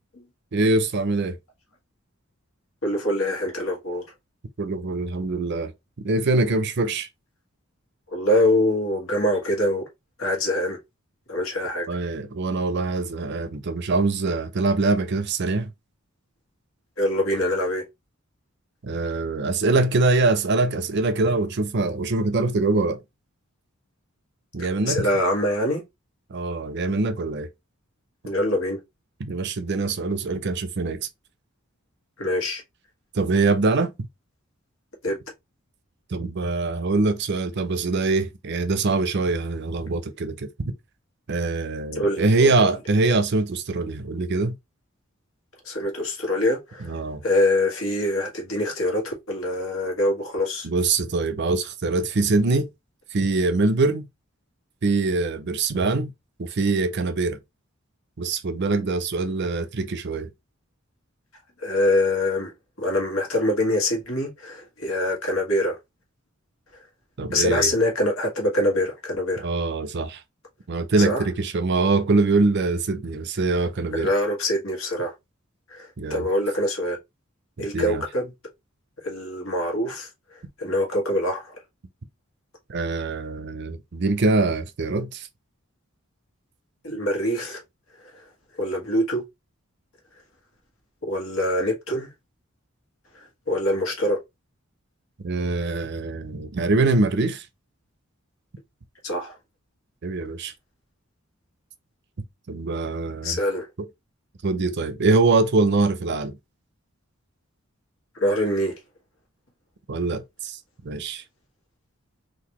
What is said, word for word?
ايه يا اسطى عامل ايه؟ كل فل يا انت الاخبار. كله فل الحمد لله. ايه فينك يا مشفكش؟ والله والجامعة وكده وقاعد زهقان ما بعملش اي حاجة. طيب وانا والله عايز انت مش عاوز تلعب لعبة كده في السريع؟ يلا بينا نلعب ايه؟ آه، اسئلة كده، ايه اسألك اسئلة كده وتشوفها واشوفك هتعرف تجاوبها ولا لا. جاي أسئلة منك؟ عامة يعني. اه جاي منك ولا ايه؟ يلا بينا. نمشي الدنيا سؤال وسؤال كده نشوف مين هيكسب. ماشي. طب ايه ابدأ انا؟ نبدأ. طب آه، هقول لك سؤال، طب بس ده ايه يعني، ده صعب شوية هلخبطك كده كده. آه، قول ايه لي هي قول لي قول ايه لي هي عاصمة استراليا؟ قول لي كده. عاصمة استراليا. اه آه في هتديني اختيارات ولا جاوب وخلاص؟ بص، طيب عاوز اختيارات. في سيدني، في ملبورن، في برسبان، وفي كانبيرا. بس خد بالك ده سؤال آه، تريكي شوية. آه انا محتار ما بين يا سيدني يا كانبيرا. طب بس انا حاسس ايه؟ ان هي كان... هتبقى كانبيرا كانبيرا. اه صح. ما قلت لك صح؟ تريكي شوية، ما هو كله بيقول آه، سيدني بس هي آه، كانبيرا. لا اقرب سيدني بصراحة. طب جامد. اقول لك انا سؤال. ايه اديني واحد. الكوكب المعروف ان هو كوكب الاحمر؟ آه، اديني كده اختيارات. المريخ ولا بلوتو ولا نبتون ولا المشتري؟ آه، تقريبا المريخ. صح. ايه يا باشا. طب آه، سهل. خد دي. طيب ايه هو أطول نهر في العالم؟ نهر النيل. ولا. ماشي.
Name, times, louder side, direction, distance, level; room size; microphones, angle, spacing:
voice 1, 0.5-1.4 4.6-5.7 6.0-7.1 11.9-15.7 18.8-23.0 24.5-25.1 26.3-27.5 29.2-31.1 33.1-33.9 36.1-40.7 41.3-44.5 46.8-47.2 50.6-52.7 53.1-54.0 54.8-56.1 56.4-57.4 58.2-60.3 67.2-67.7 69.4-70.2 70.7-74.1 76.0-76.3 77.7-78.0 82.7-85.3 95.2-97.5 100.0-100.5 102.5-103.4 103.8-103.9 104.4-106.4 109.9-110.6 110.8-111.2, right 3 dB, 55° right, 0.5 m, -23 dB
voice 2, 2.8-4.0 8.1-9.9 10.2-10.8 11.3-11.9 17.0-17.8 24.9-25.8 28.2-28.8 32.2-32.6 35.0-35.2 41.9-42.7 45.6-47.0 47.2-50.7 61.6-62.5 62.8-65.8 67.3-69.5 71.0-71.2 73.9-75.1 75.7-77.0 77.6-78.3 79.0-81.5 86.8-87.6 88.1-88.2 88.6-89.2 91.0-92.1 93.1-94.2 99.0-99.4 103.2-103.7 108.1-108.7, left 1 dB, 75° left, 1.6 m, -24 dB
3.9 x 2.5 x 2.9 m
head